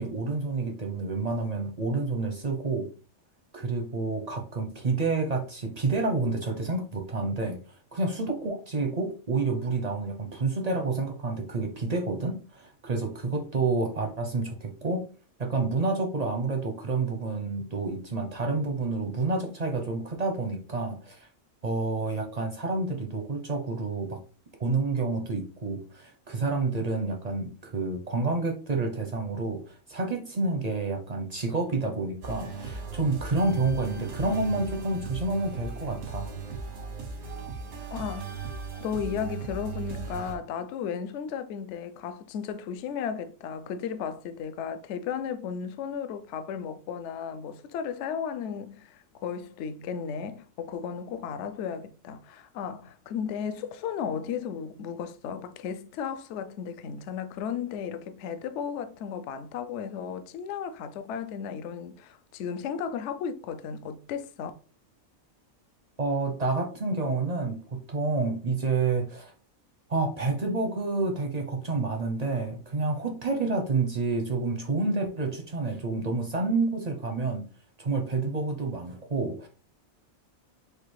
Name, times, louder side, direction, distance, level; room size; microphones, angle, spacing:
voice 1, 0.0-2.9 3.5-7.6 7.9-15.1 15.4-21.3 21.6-24.2 24.6-36.3 66.0-69.3 69.9-77.4 77.8-79.5, right 3 dB, 45° right, 0.5 m, -29 dB
sound 1, 32.2-40.4, right 5 dB, 90° right, 1.5 m, -37 dB
voice 2, 37.9-38.5 38.8-64.5, left 7 dB, 65° left, 0.8 m, -34 dB
6.6 x 2.4 x 3.1 m
omnidirectional pair, 1.5 m